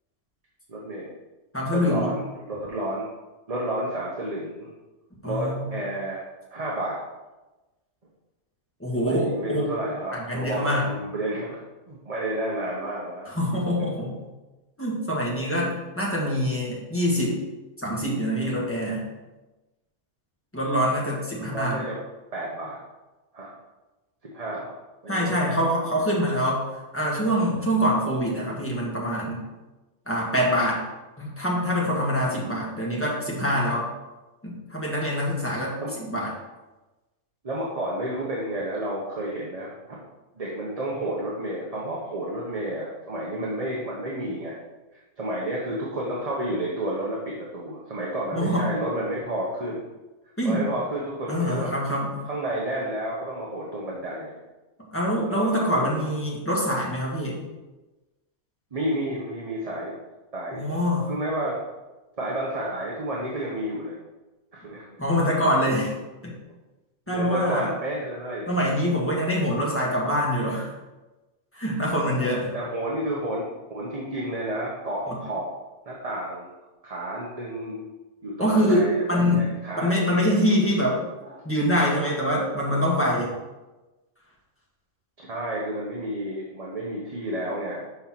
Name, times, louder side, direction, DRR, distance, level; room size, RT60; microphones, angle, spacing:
voice 1, 0.7-1.1 1.7-2.2 2.5-3.0 3.5-4.7 5.2-6.2 6.5-7.0 9.0-11.6 11.9-13.3 21.4-21.9 22.3-22.8 23.3-23.5 24.2-24.7 25.0-25.8 35.8-35.9 37.4-40.0 40.4-44.5 44.9-49.8 50.4-51.7 52.3-54.4 55.3-55.9 58.7-59.9 60.3-60.6 61.1-61.5 62.2-63.9 64.5-64.8 67.1-68.5 69.4-69.7 72.1-73.4 73.7-75.4 75.9-76.5 76.8-77.8 78.2-79.9 85.2-87.8, right 1 dB, 30° right, -5 dB, 1.0 m, -31 dB
voice 2, 1.5-2.2 5.2-5.7 8.8-9.7 10.1-10.9 13.3-14.3 14.8-17.4 17.8-19.1 20.5-21.8 25.1-26.7 26.9-29.4 30.1-30.8 31.2-33.9 34.4-36.3 48.3-48.7 50.4-50.7 51.3-52.3 54.8-57.4 60.5-61.1 65.0-65.9 66.2-66.3 67.1-67.7 68.5-70.7 71.5-72.5 75.1-75.2 78.4-79.5 79.8-81.0 81.4-83.3, equal, 10° left, -5 dB, 1.7 m, -25 dB
5.5 x 4.5 x 5.9 m, 1.1 s
omnidirectional pair, 1.4 m